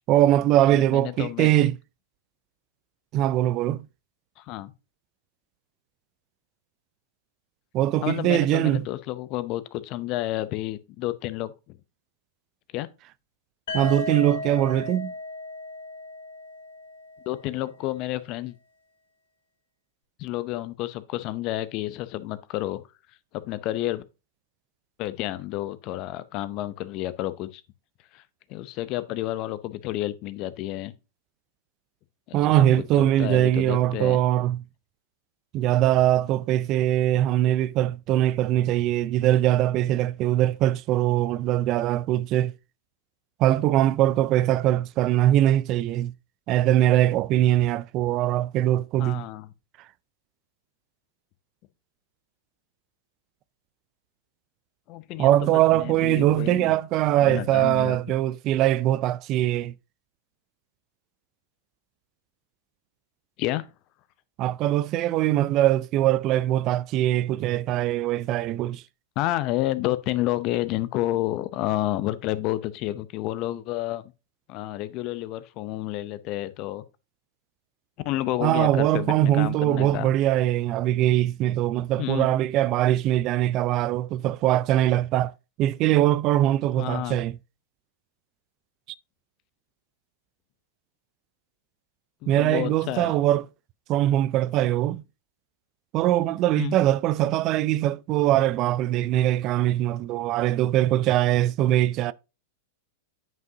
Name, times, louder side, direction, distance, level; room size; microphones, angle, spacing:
voice 1, 0.1-1.8 3.1-3.8 7.7-8.8 13.7-15.1 32.3-34.6 35.5-42.5 43.4-46.1 46.5-49.2 55.2-59.7 64.4-68.8 78.4-85.3 85.6-87.4 92.3-93.5 93.9-95.0 95.9-102.1, right 13 dB, 40° right, 0.3 m, -22 dB
voice 2, 0.7-1.5 4.4-4.7 8.0-11.8 12.7-12.9 17.3-18.6 20.2-22.8 23.3-24.0 25.0-27.6 28.1-28.2 28.5-30.9 32.3-32.6 33.0-34.2 49.0-49.5 54.9-56.7 57.2-58.0 63.4-63.7 69.2-74.1 74.5-76.8 78.0-80.1 82.0-82.3 86.8-87.2 92.2-93.1 96.5-96.8, left 15 dB, 45° left, 0.6 m, -30 dB
sound 1, 13.7-17.6, left 3 dB, 70° left, 2.4 m, -35 dB
9.1 x 5.4 x 2.8 m
hypercardioid pair, 105°, 0 cm